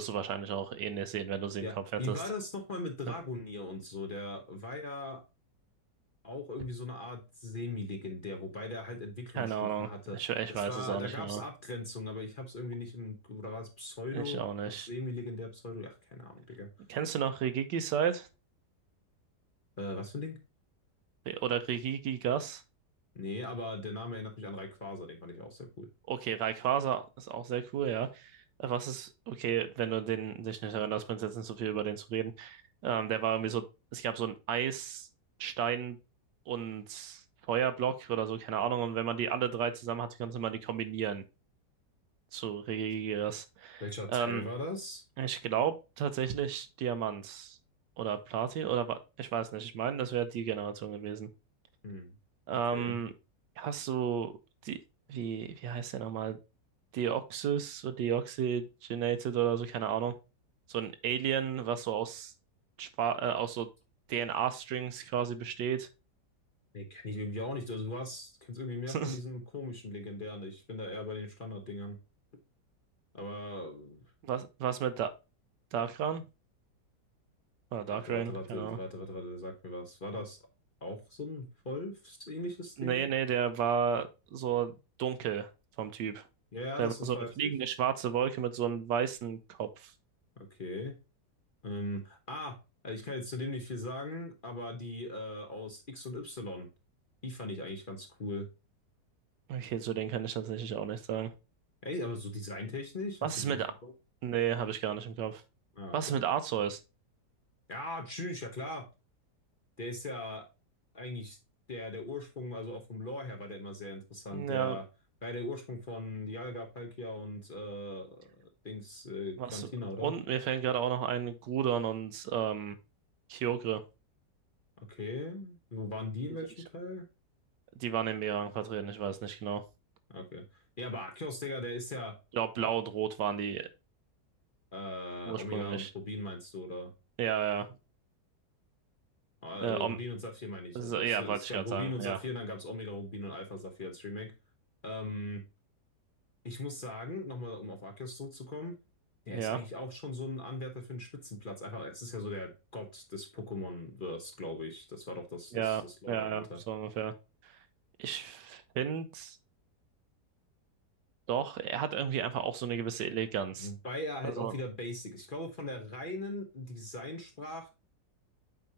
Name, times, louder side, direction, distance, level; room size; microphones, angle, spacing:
voice 1, 0.0-2.2 9.3-11.4 14.1-14.9 16.9-18.3 21.3-22.6 26.1-33.6 33.9-35.1 35.4-36.0 36.5-37.2 37.5-41.2 42.3-43.8 44.1-44.4 45.2-47.6 48.0-51.3 52.5-53.1 53.6-54.3 54.6-54.8 55.1-56.4 56.9-60.1 60.7-62.3 62.8-63.7 64.1-65.9 68.9-69.2 74.2-75.1 75.7-76.2 77.7-78.8 82.8-84.7 85.0-85.5 85.8-86.2 86.8-89.9 99.5-101.3 103.2-103.7 104.2-105.4 105.9-106.8 114.3-114.8 119.4-119.7 120.0-122.7 123.3-123.8 127.8-129.6 132.3-133.7 135.3-135.9 137.2-137.7 139.6-140.0 140.7-142.2 149.3-149.6 155.5-157.1 157.4-157.5 158.0-159.4 161.3-163.7 164.4-164.5, right 9 dB, 85° right, 1.4 m, -33 dB
voice 2, 1.6-5.2 6.2-10.2 10.5-16.7 19.8-20.4 23.1-25.9 43.8-45.0 51.8-52.1 52.7-53.0 66.7-72.0 73.1-74.0 77.9-80.4 80.8-83.1 86.5-87.5 90.4-91.0 91.6-92.5 92.8-96.7 97.2-98.5 101.8-103.9 105.8-106.2 107.7-108.8 109.8-110.4 110.9-111.4 111.7-114.8 115.2-120.1 124.8-127.1 130.1-132.1 132.6-132.7 134.7-136.9 139.4-144.3 144.8-145.4 146.4-148.8 149.3-156.6 163.6-167.7, left 2 dB, 40° left, 0.9 m, -39 dB
7.5 x 4.8 x 2.7 m
omnidirectional pair, 1.9 m